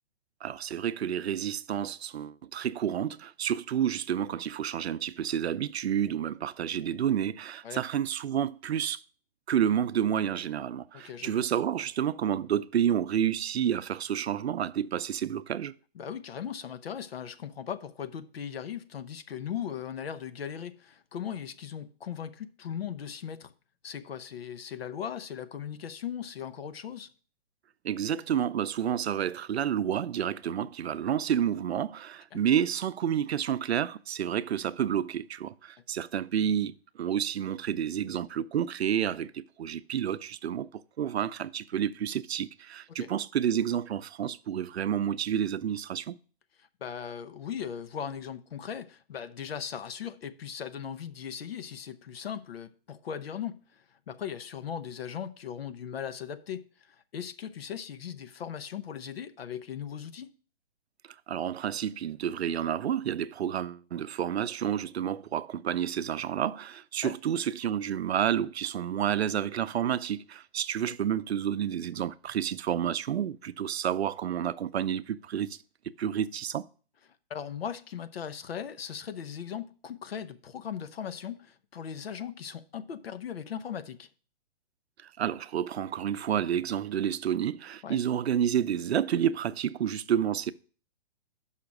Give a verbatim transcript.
Alors c'est vrai que les résistances sont très courantes, surtout justement quand il faut changer un petit peu ses habitudes ou même partager des données. Ça Ouais, freine souvent plus que le manque de moyens généralement. OK, je Tu veux vois. savoir justement comment d'autres pays ont réussi à faire ce changement, à dépasser ces blocages? Bah oui, carrément, ça m'intéresse. Enfin, je comprends pas pourquoi d'autres pays y arrivent, tandis que nous, heu, on a l'air de galérer. Comment est-ce qu'ils ont convaincu tout le monde de s'y mettre? C'est quoi? C'est c'est la loi? C'est la communication? C'est encore autre chose? Exactement, bah, souvent ça va être la loi directement qui va lancer le mouvement, OK. mais sans communication claire, c'est vrai que ça peut bloquer, tu vois. Certains pays ont aussi montré des exemples concrets avec des projets pilotes justement pour convaincre un petit peu les plus sceptiques. Tu OK. penses que des exemples en France pourraient vraiment motiver les administrations? Bah, oui, heu, voir un exemple concret, bah, déjà ça rassure et puis ça donne envie d'y essayer. Si c'est plus simple, heu, pourquoi dire non? Mais après, il y a sûrement des agents qui auront du mal à s'adapter. Est-ce que tu sais s'il existe des formations pour les aider avec les nouveaux outils? Alors en principe, il devrait y en avoir. Il y a des programmes de formation justement pour accompagner ces agents-là, Ouais. surtout ceux qui ont du mal ou qui sont moins à l'aise avec l'informatique. Si tu veux, je peux même te donner des exemples précis de formation ou plutôt savoir comment on accompagne les plus, pré- les plus réticents. Alors moi, ce qui m'intéresserait, ce serait des exemples concrets de programmes de formation pour les agents qui sont un peu perdus avec l'informatique. Alors, je reprends encore une fois l'exemple de l'Estonie. Ouais, Ils ont organisé des ateliers pratiques où justement ces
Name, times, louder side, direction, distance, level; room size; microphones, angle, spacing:
voice 1, 0.4-9.0 9.5-15.7 27.8-46.2 61.3-75.6 76.0-76.6 85.2-90.5, right 9 dB, 85° right, 0.6 m, -30 dB
voice 2, 10.9-11.4 15.9-23.5 23.8-27.1 32.3-32.4 43.0-43.1 46.8-60.3 67.0-67.1 70.9-71.0 77.3-84.1 87.8-88.0, left 8 dB, 70° left, 0.8 m, -38 dB
6.0 x 5.7 x 6.3 m
hypercardioid pair, 170°, 31 cm